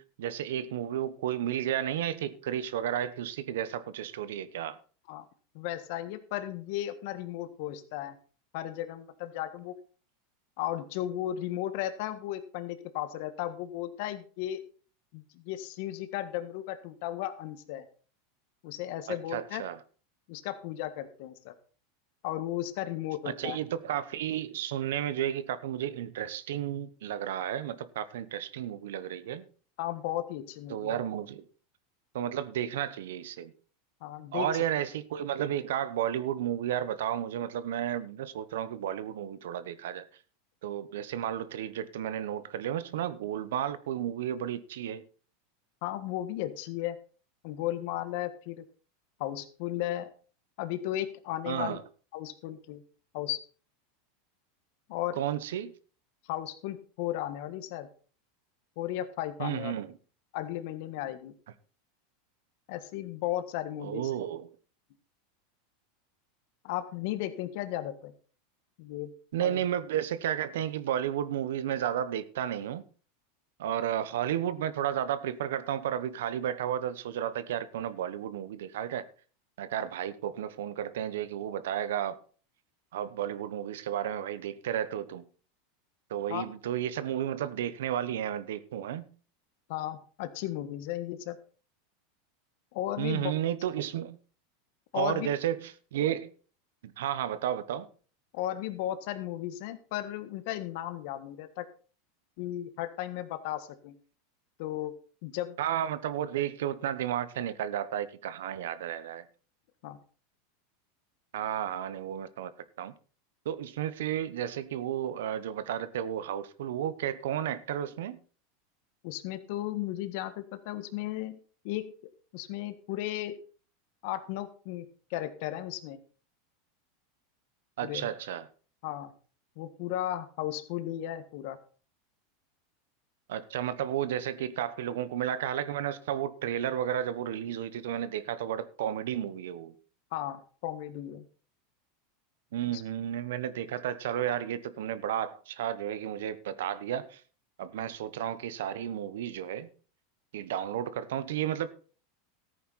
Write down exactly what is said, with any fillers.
जैसे एक मूवी वो कोई मिल गया नहीं आई थी, क्रिश वगैरह आई थी, उसी के जैसा कुछ स्टोरी है क्या? हाँ वैसा ही है, पर ये अपना रिमोट खोजता है हर जगह, मतलब जाके वो। और जो वो रिमोट रहता है वो एक पंडित के पास रहता है, वो बोलता है ये ये शिव जी का डमरू का टूटा हुआ अंश है, उसे ऐसे अच्छा बोलते हैं, अच्छा। उसका पूजा करते हैं सब। और वो उसका रिमोट अच्छा, होता ये तो है। काफी सुनने में जो है कि काफी मुझे इंटरेस्टिंग लग रहा है, मतलब काफी इंटरेस्टिंग मूवी लग रही है। हाँ बहुत ही अच्छी तो मूवी यार है। मुझे तो मतलब देखना चाहिए इसे। हाँ देख और यार सकते ऐसी कोई मतलब एक आध बॉलीवुड मूवी यार बताओ मुझे, मतलब मैं मैं सोच रहा हूँ कि बॉलीवुड मूवी थोड़ा देखा जाए। तो जैसे मान लो थ्री इडियट तो मैंने नोट कर लिया, मैं सुना गोलमाल कोई मूवी है बड़ी अच्छी है। हाँ वो भी अच्छी है। गोलमाल है, फिर हाउसफुल है, अभी तो एक आने वाली हाँ। हाउसफुल की, हाउस, और कौन सी? हाउसफुल फोर आने वाली सर, फोर या फाइव हम्म आने वाली, हम्म। अगले महीने में आएगी। ऐसी बहुत सारी मूवीज है। ओ। आप नहीं देखते हैं क्या ज्यादातर ये नहीं नहीं, हॉलीवुड? मैं जैसे क्या कहते हैं कि बॉलीवुड मूवीज में ज्यादा देखता नहीं हूँ। और हॉलीवुड में थोड़ा ज्यादा प्रेफर करता हूँ, पर अभी खाली बैठा हुआ था तो सोच रहा था कि यार क्यों ना बॉलीवुड मूवी देखा जाए। मैं कहा यार भाई को अपने फोन करते हैं जो है कि वो बताएगा। अब बॉलीवुड मूवीज के बारे में भाई देखते रहते हो तुम। तो वही हाँ तो ये सब मूवी मतलब देखने वाली है, मैं देखूं है। हाँ अच्छी मूवीज है ये सब, और भी हम्म हम्म, नहीं तो बहुत, इसमें और और भी जैसे ये। हाँ हाँ, बताओ बताओ। और भी बहुत सारी मूवीज हैं, पर उनका नाम याद नहीं रहता कि हर टाइम मैं बता सकूं। तो जब, हाँ मतलब वो देख के उतना दिमाग से निकल जाता है कि कहाँ याद रह रहा है। हाँ हाँ हाँ, नहीं वो मैं समझ सकता हूँ। तो इसमें से जैसे कि वो अ, जो बता रहे थे वो हाउसफुल, वो क्या कौन एक्टर है उसमें? उसमें तो मुझे जहाँ तक पता है उसमें एक, उसमें पूरे आठ नौ कैरेक्टर हैं उसमें पूरे। अच्छा अच्छा। हाँ वो पूरा हाउसफुल ही है पूरा। अच्छा मतलब वो जैसे कि काफी लोगों को मिला के, हालांकि मैंने उसका वो ट्रेलर वगैरह जब वो रिलीज हुई थी तो मैंने देखा, तो बड़ा कॉमेडी मूवी है वो। हाँ कॉमेडी है। हम्म हम्म, नहीं, मैंने देखा था। चलो यार ये तो तुमने बड़ा अच्छा जो है कि मुझे बता दिया। अब मैं सोच रहा हूँ कि सारी मूवीज जो है कि डाउनलोड करता हूँ, तो ये मतलब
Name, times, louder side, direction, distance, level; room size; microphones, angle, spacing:
voice 1, 0.0-4.8 19.1-19.8 23.2-29.5 30.7-31.4 32.1-33.5 34.3-40.1 40.6-45.0 51.5-51.8 55.1-55.7 59.4-59.9 63.8-64.5 69.3-72.9 73.6-79.1 79.6-82.2 82.9-85.2 86.1-89.1 93.0-94.2 94.9-96.3 96.8-97.9 105.6-109.2 111.3-112.5 112.8-112.9 113.4-118.2 127.8-128.5 133.3-139.7 142.5-147.2 147.6-149.7 150.3-151.7, right 10 dB, 85° right, 1.0 m, -32 dB
voice 2, 5.5-8.2 8.5-9.7 10.6-14.6 15.1-17.8 18.6-19.6 20.3-21.5 22.2-23.6 29.8-31.0 34.0-34.5 45.8-47.0 47.4-48.6 49.2-50.1 50.6-51.8 52.1-52.8 53.1-53.4 54.9-55.2 56.3-57.9 58.8-59.7 60.3-61.3 62.7-64.1 66.6-68.1 68.8-69.1 69.4-69.6 86.3-86.4 89.7-91.3 92.7-93.3 94.9-95.3 98.3-101.6 102.4-104.0 104.6-104.9 105.2-105.6 109.8-110.0 119.0-121.4 121.6-121.9 122.3-123.4 124.0-124.8 125.1-126.0 127.8-128.1 128.8-129.1 129.6-131.6 140.1-141.2 142.7-142.8, left 13 dB, 55° left, 1.5 m, -35 dB
14.0 x 9.3 x 4.2 m
supercardioid pair, 160°, 0 cm